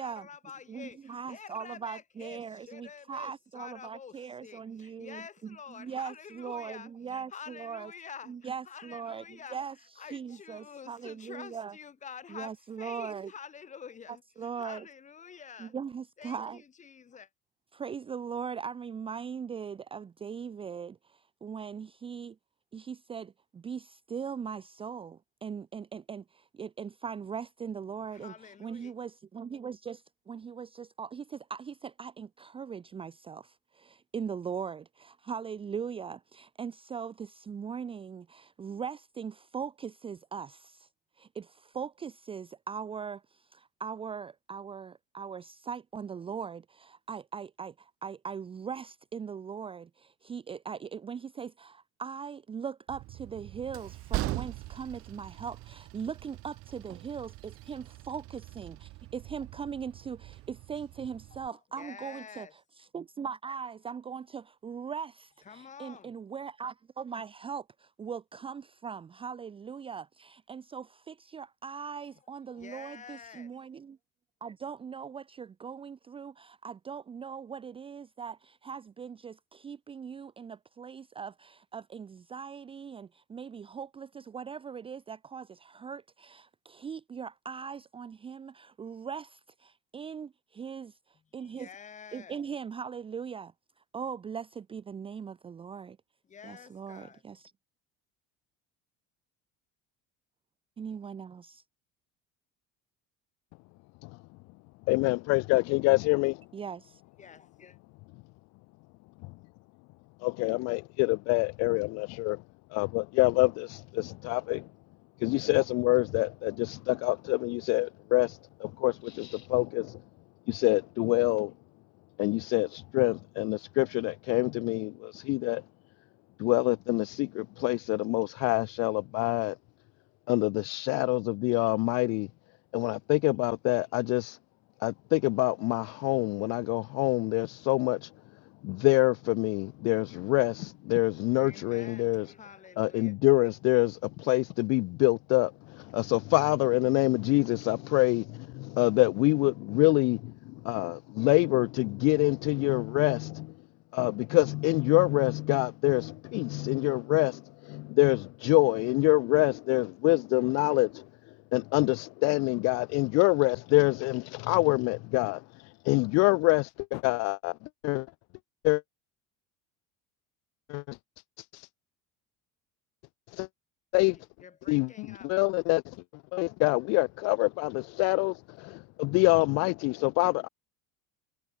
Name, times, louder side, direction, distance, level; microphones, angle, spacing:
voice 1, 0.0-2.4 2.7-4.1 4.4-8.3 8.7-9.6 10.0-15.7 16.2-17.3 28.1-28.9 61.7-62.5 65.4-66.1 72.5-73.5 91.4-92.4 96.3-97.2 107.2-107.7 141.3-143.1 174.1-175.3, left 7 dB, 25° left, 5.0 m, -48 dB
voice 2, 0.7-7.9 8.3-9.8 10.1-11.8 12.3-13.3 14.4-14.9 15.6-16.6 17.7-22.4 22.7-40.9 41.2-74.0 74.4-91.0 91.3-91.7 92.1-93.5 93.9-96.0 96.4-97.5 100.8-101.6 106.5-106.9, right 6 dB, 15° right, 0.7 m, -40 dB
Train, 52.9-61.5, right 18 dB, 45° right, 0.8 m, -41 dB
voice 3, 104.9-106.4 110.2-112.4 112.7-114.7 115.2-120.0 120.5-121.5 122.2-125.6 126.4-129.6 130.3-132.3 132.7-134.4 134.8-138.1 138.6-142.3 142.8-153.5 153.9-161.0 161.5-165.4 165.8-167.6 167.8-168.1 168.6-168.8 170.7-171.0 171.5-171.7 173.3-173.5 173.9-174.2 174.7-176.0 176.3-180.5, left 26 dB, 60° left, 0.5 m, -26 dB
cardioid pair, 170°, 31 cm